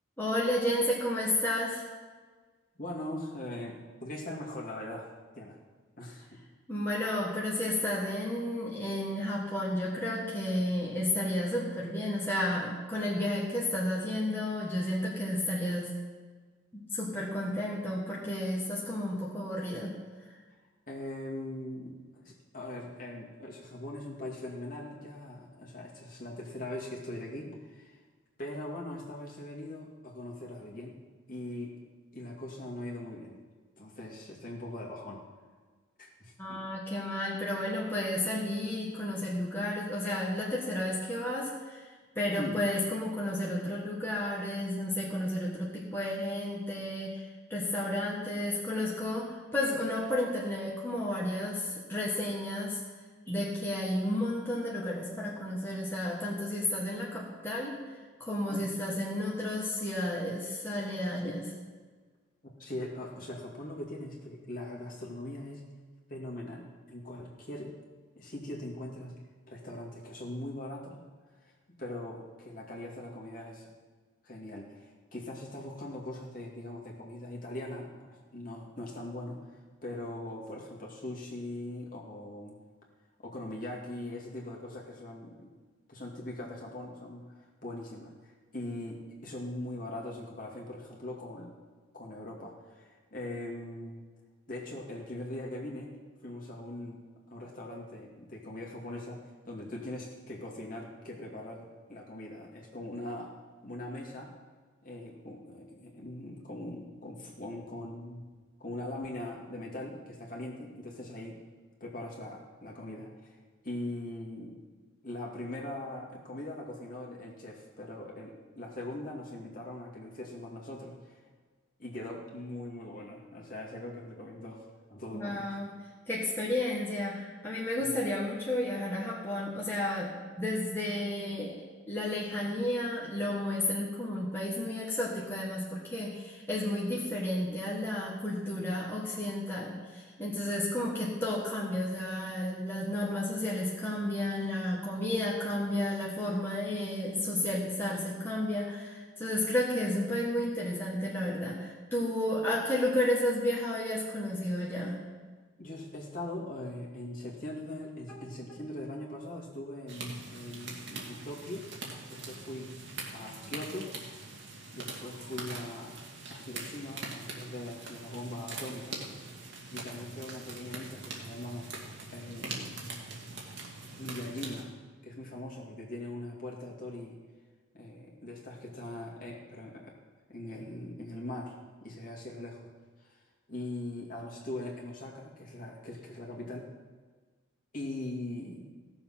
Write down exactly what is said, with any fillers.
Hola Jense, ¿cómo estás? Bueno, eh, podría estar mejor, la verdad, Tiana. Bueno, pero si estás en, en Japón, yo creo que estaría súper bien. O sea, con el viaje que estás haciendo, yo siento que estarías súper contento porque estás como un poco aburrido. Em, a ver, em, o sea, Japón es un país fenomenal. Ya, o sea, esta es la tercera vez que estoy aquí. Pero bueno, esta vez he venido a conocer a alguien y, y la cosa no ha ido muy bien. Entonces, estoy un poco de bajón. Ah, qué mal, pero bueno, puedes salir, conocer lugares. O sea, es la tercera vez que vas, pero Hmm. puedes como conocer otros lugares, no sé, conocer otro tipo de gente, restaurantes. Conozco, pues uno por internet ve como varias reseñas de que hay un montón de lugares para conocer, o sea, tanto si estás en la capital como si estás en otras ciudades aledañas. Sí, eh, o sea, Japón lo que tiene es que la gastronomía es fenomenal. En cualquier sitio te encuentras restaurantes que son muy baratos, pero que la calidad de la comida es genial. Quizás si estás buscando cosas de, digamos, de comida italiana, pues no, no es tan bueno, pero por ejemplo sushi o okonomiyaki, ese tipo de cosas que son, que son típicas de Japón, son buenísimas. Y, y son muy baratos en comparación, por ejemplo, con, con Europa. Eh, de hecho, el primer día que vine, fuimos a un, a un restaurante de comida japonesa donde tú tienes que cocinar, que preparar la comida. Es como una, una mesa eh, con, eh, con- con- con- con- con una lámina de metal que está caliente, entonces ahí preparas la, la comida. Y la primera comida la cocinó el, el chef, pero el- la segunda nos invitaron a que lo hiciésemos nosotros y quedó muy, muy bueno. O sea, es algo que recomiendo a todo el mundo. Wow, qué experiencia. A mí me Mm. gustaría mucho viajar a Japón. O sea, desde la lejanía lo muestran como un país muy exótico, además porque es muy diferente a la cultura occidental. Entonces, como que todo cambia, o sea, las normas sociales cambian, la comida cambia, la forma de socializarse cambia. Entonces, creo que es un país muy interesante, la verdad. ¿Tú a qué lugares has viajado y has conocido allá? Yo he estado eh, en septiembre, en, en septiembre del año pasado, estuve en, en- en Tokio, después fui a Kioto, después fui a, a Hiroshima a ver de, de la bomba atómica y también fui a una pequeña isla que se llama eh, Miyajima, que es muy famosa porque tiene una puerta Tori eh, de estas que está eh, pero, eh, en el, en el mar y se ve así a lo lejos. Y además estuve en Osaka, que es la, que es, que es la capital.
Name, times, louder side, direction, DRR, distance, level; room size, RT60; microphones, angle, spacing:
voice 1, 0.2-1.8 6.7-15.9 16.7-19.9 36.4-41.9 42.1-47.2 47.5-52.8 53.3-57.8 58.2-61.4 125.1-125.7 126.1-131.6 131.9-155.0 158.1-158.2 158.5-158.6, left 1 dB, 10° left, -5 dB, 1.5 m, -32 dB
voice 2, 2.8-5.1 5.3-5.6 6.0-6.4 20.9-28.0 28.4-30.9 31.3-31.7 32.1-33.4 33.8-35.2 36.0-36.6 42.4-42.6 58.5-58.6 61.2-61.4 62.6-65.6 66.1-67.7 68.2-69.1 69.5-71.0 71.4-71.5 71.8-73.7 74.2-82.6 83.2-85.5 85.9-91.5 91.9-94.0 94.5-95.9 96.2-97.0 97.3-99.2 99.4-103.3 103.6-104.3 104.8-108.2 108.6-111.4 111.8-113.4 113.6-114.5 115.0-121.2 121.8-124.6 124.9-125.5 127.8-127.9 155.6-161.6 162.1-162.7 163.1-163.9 164.7-166.0 166.2-169.0 169.7-171.7 172.1-173.2 174.0-174.7 175.0-177.2 177.7-179.9 180.3-182.7 183.1-183.2 183.5-186.7 187.7-188.7, left 1 dB, 45° left, -3 dB, 2.3 m, -41 dB
sound 1, 159.9-174.6, right 3 dB, 65° right, 1.9 m, -43 dB
16.0 x 7.0 x 5.8 m, 1.4 s
head